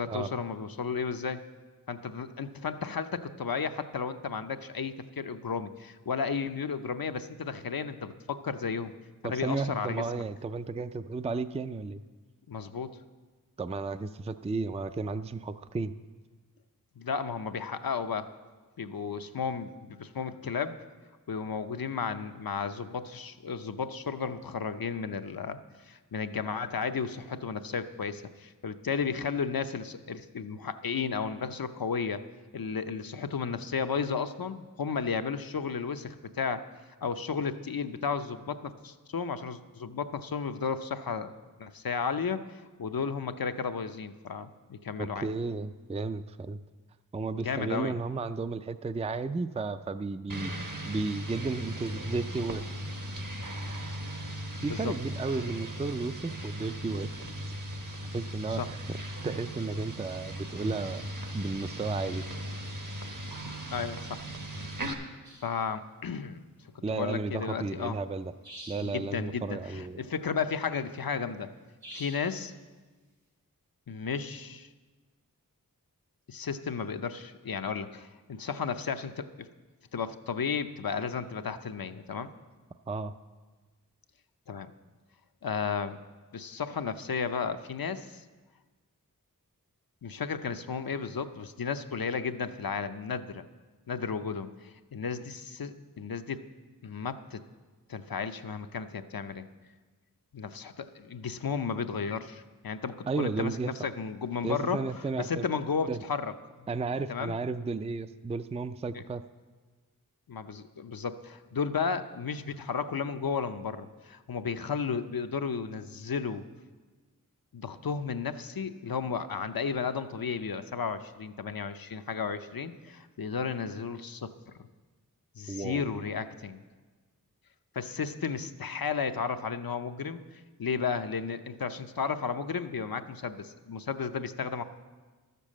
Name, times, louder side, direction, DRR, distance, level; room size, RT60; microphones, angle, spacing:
voice 1, 0.0-1.4 1.9-8.9 9.2-10.1 12.5-13.0 17.0-18.3 18.8-20.8 21.3-32.2 32.5-36.6 37.0-41.3 41.6-45.3 47.4-48.0 54.6-54.9 58.5-58.7 63.7-64.2 65.4-66.4 66.9-68.0 68.8-71.5 71.9-72.5 73.9-74.7 76.3-79.5 79.9-82.3 84.5-84.7 85.4-86.0 86.3-88.2 90.0-93.4 93.9-96.4 96.8-97.4 97.9-99.5 100.3-104.8 105.2-106.3 107.1-107.3 108.9-109.0 110.3-116.4 117.5-124.5 125.4-126.6 127.7-134.6, left 6 dB, 80° left, 10 dB, 0.6 m, -33 dB
voice 2, 9.2-12.0 13.6-15.9 45.0-46.6 47.1-50.5 50.9-52.6 54.6-57.1 58.1-59.0 59.2-61.1 61.3-62.2 66.8-68.3 68.7-70.0 82.9-83.1 103.1-103.7 104.4-105.5 105.9-106.0 106.7-109.2 125.5-125.9, right 3 dB, 20° right, 11 dB, 0.3 m, -33 dB
sound 1, 50.3-64.9, right 1 dB, 60° right, 1.3 m, -38 dB
sound 2, 65.2-65.6 68.4-69.0 71.8-72.3, equal, 80° right, 4.3 m, -46 dB
12.5 x 6.8 x 7.4 m, 1.3 s
wide cardioid pair, 50°, 35 cm